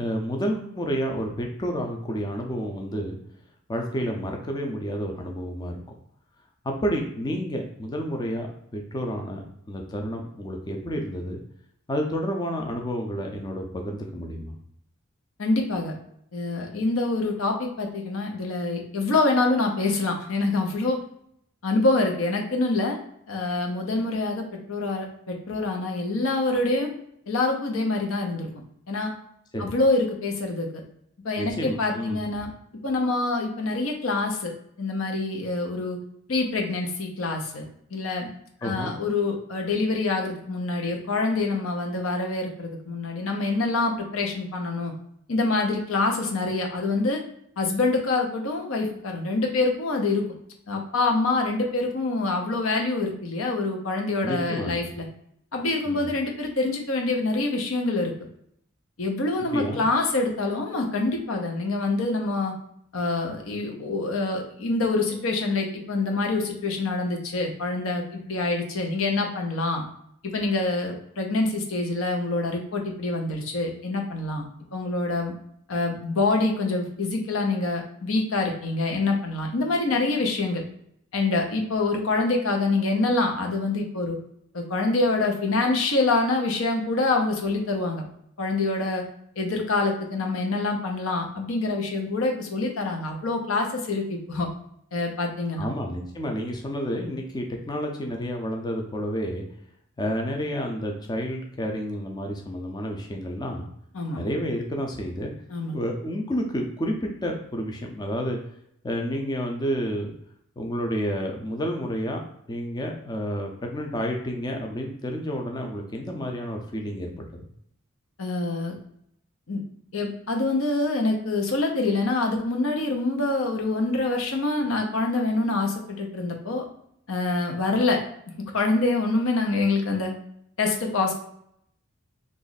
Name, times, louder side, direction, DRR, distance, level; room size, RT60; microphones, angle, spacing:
voice 1, 0.0-3.2 3.7-5.7 6.6-8.5 8.7-11.4 11.9-14.5 29.5-29.7 31.4-32.2 38.6-38.9 54.2-55.0 55.9-56.1 59.4-59.8 95.6-99.4 100.0-103.7 104.2-105.3 105.7-108.4 108.8-110.1 110.6-117.4, equal, 20° left, 2 dB, 0.4 m, -30 dB
voice 2, 15.4-15.9 16.3-21.0 21.6-23.0 23.3-26.9 27.3-28.5 28.9-29.1 29.6-30.7 31.2-32.5 32.8-34.5 34.8-36.0 36.3-37.6 37.9-38.3 38.6-44.9 45.3-47.2 47.6-50.2 50.7-55.1 55.5-58.1 59.0-62.5 62.9-69.8 70.3-74.4 74.7-75.3 75.7-80.6 81.1-84.2 84.5-88.0 88.4-89.0 89.4-94.5 94.9-95.7 103.9-104.2 105.5-105.8 118.2-118.8 119.5-119.6 119.9-126.6 127.1-128.0 128.5-130.1 130.6-131.1, left 3 dB, 80° left, 2 dB, 0.8 m, -25 dB
3.0 x 2.5 x 4.0 m, 0.71 s
head